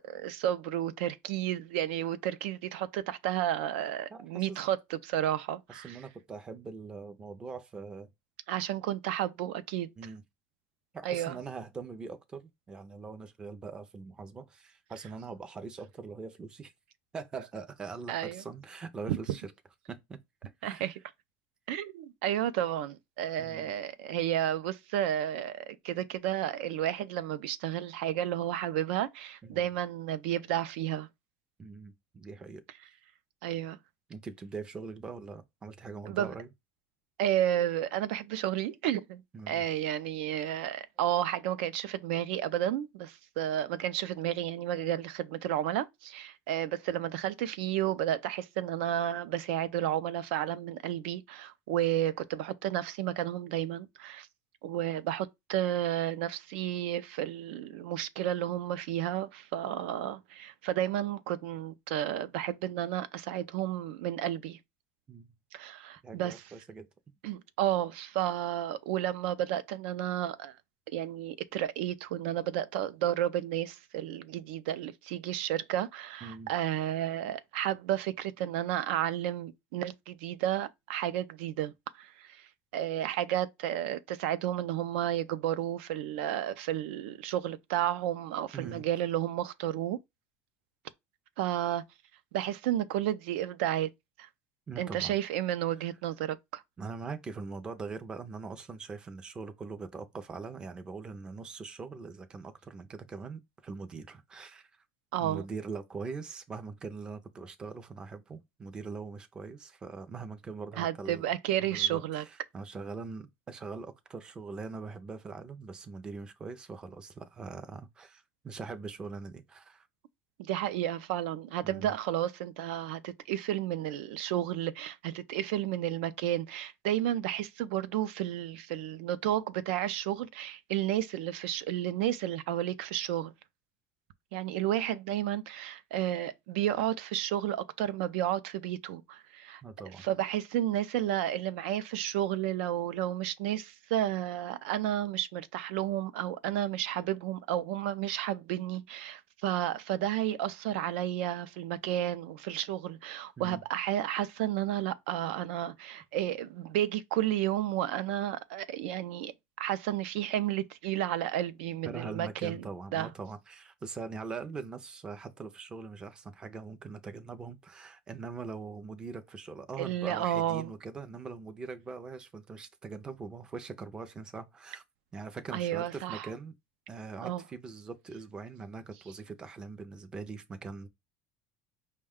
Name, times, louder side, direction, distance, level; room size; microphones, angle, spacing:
voice 1, 0.0-6.0 8.5-9.9 11.0-11.4 18.1-18.4 19.1-19.2 20.6-20.9 21.7-31.1 33.4-33.8 36.1-36.3 37.2-39.2 39.5-54.3 54.6-64.6 65.5-66.4 67.2-70.5 70.9-82.5 82.7-90.0 91.4-91.8 92.3-93.9 94.2-94.3 94.8-96.6 105.1-105.4 110.8-112.2 120.4-133.3 134.3-139.6 140.0-159.3 159.6-162.7 162.9-163.1 169.8-170.7 175.5-176.3 177.2-177.4, right 12 dB, 85° right, 0.4 m, -32 dB
voice 2, 4.1-4.6 5.7-8.1 10.0-10.2 10.9-12.4 12.7-16.7 17.1-19.4 19.9-20.2 20.6-20.9 23.4-23.7 29.4-29.7 31.6-32.6 34.1-36.5 39.3-39.6 65.1-65.3 66.0-66.9 76.2-76.5 88.5-88.9 94.7-95.1 96.8-104.7 105.2-111.3 111.6-119.9 121.6-121.9 139.6-140.0 153.4-153.6 161.8-174.8 175.1-176.5 176.9-180.9, right 4 dB, 15° right, 0.4 m, -42 dB
5.4 x 2.2 x 3.4 m
cardioid pair, 175°, 6 cm